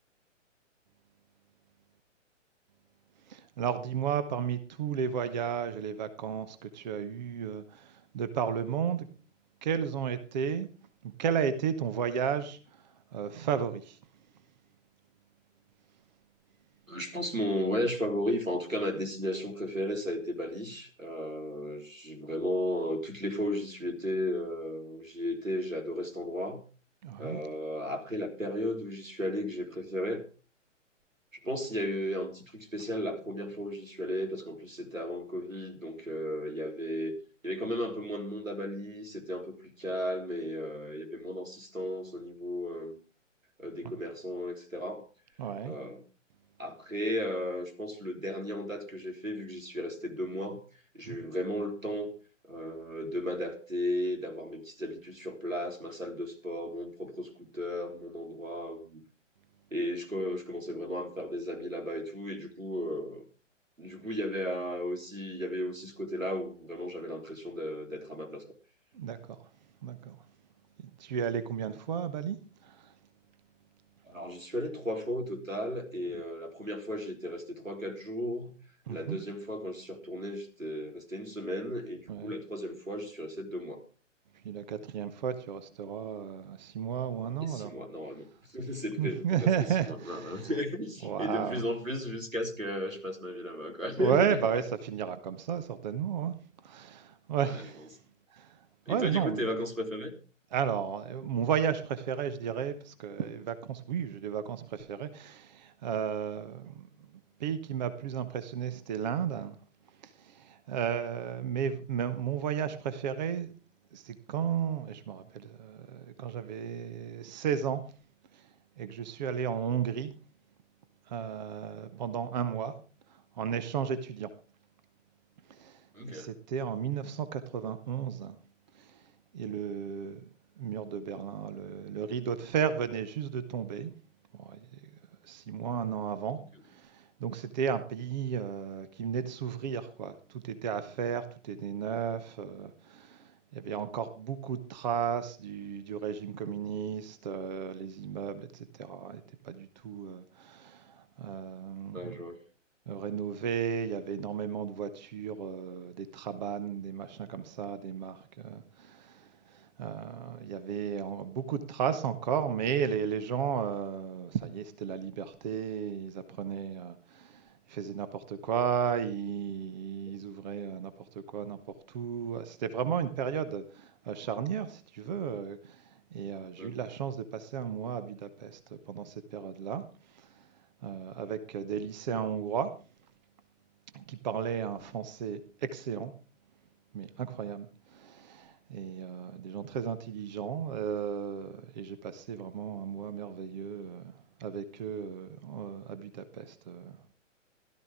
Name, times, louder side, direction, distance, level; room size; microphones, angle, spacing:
voice 1, 3.3-9.1 9.6-10.7 11.0-12.6 13.1-14.0 27.0-27.4 45.4-45.8 51.1-51.2 68.9-69.4 69.8-70.2 71.0-72.4 72.6-72.9 78.9-79.2 82.1-82.3 84.4-87.7 89.0-90.5 91.0-91.6 94.0-96.4 96.6-97.9 98.3-98.6 98.9-99.4 100.5-106.9 107.4-109.6 110.0-113.5 113.9-117.8 118.3-118.4 118.8-120.1 121.1-122.7 123.3-124.3 125.5-128.4 128.7-129.0 129.3-133.9 134.3-134.8 135.2-136.4 136.7-152.2 152.9-171.6 171.9-175.8 176.1-178.6 178.9-179.8 180.1-180.5 180.8-182.7 183.9-186.1 186.9-194.1 194.4-197.0, right 8 dB, 35° right, 1.0 m, -34 dB
voice 2, 16.9-26.6 27.2-30.3 31.4-37.1 37.4-43.0 43.6-45.0 45.6-46.0 46.6-50.6 50.9-52.1 52.5-59.0 59.7-63.2 63.8-68.4 74.1-78.6 78.9-83.8 87.4-89.5 89.9-94.4 97.4-97.6 98.9-100.1 125.9-126.3 143.6-143.8 151.9-152.4 176.6-176.8, equal, 85° right, 3.4 m, -35 dB
16.5 x 12.5 x 3.6 m
figure-of-eight pair, 130°, 39 cm